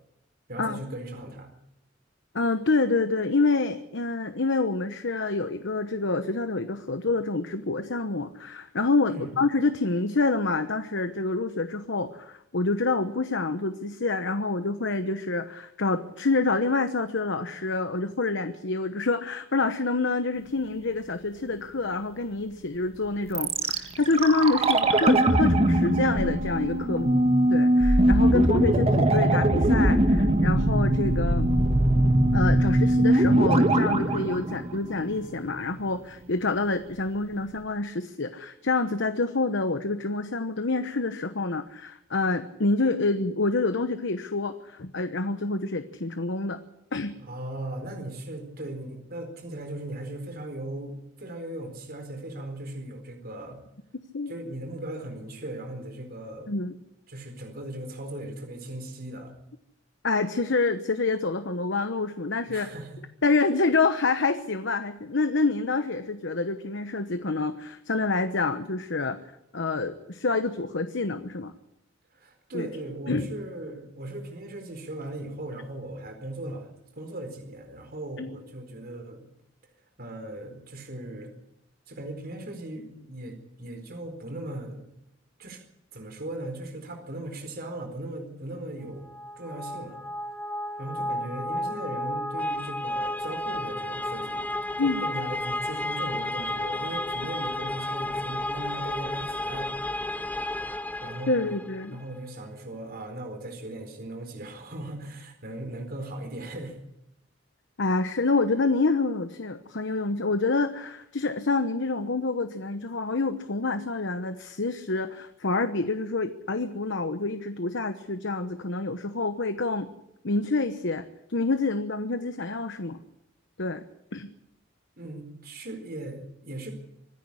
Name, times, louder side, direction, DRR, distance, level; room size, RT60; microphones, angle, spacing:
voice 1, 0.5-1.5 9.1-9.4 26.9-27.2 47.2-53.6 54.3-56.6 57.1-59.3 62.5-63.0 72.1-79.3 80.0-81.3 81.9-84.8 85.4-85.6 85.9-90.0 90.8-94.4 94.8-99.7 101.0-101.5 101.9-106.8 125.0-126.7, right 1 dB, 50° right, 5 dB, 4.3 m, -38 dB
voice 2, 2.3-27.1 27.5-31.5 32.3-46.6 46.9-47.1 54.1-54.3 56.5-56.7 60.0-62.7 63.2-69.2 69.5-71.5 72.5-72.7 73.1-73.3 78.2-78.3 94.8-95.0 101.3-102.0 107.8-119.9 120.2-121.0 121.3-123.0 123.6-123.8 124.1-124.3, left 3 dB, 65° left, 10 dB, 1.1 m, -27 dB
sound 1, 23.3-35.3 35.6-35.7, right 1 dB, 30° right, 1.7 m, -21 dB
sound 2, 89.1-101.9, left 1 dB, 10° left, 0.8 m, -32 dB
25.0 x 10.5 x 10.0 m, 0.81 s
head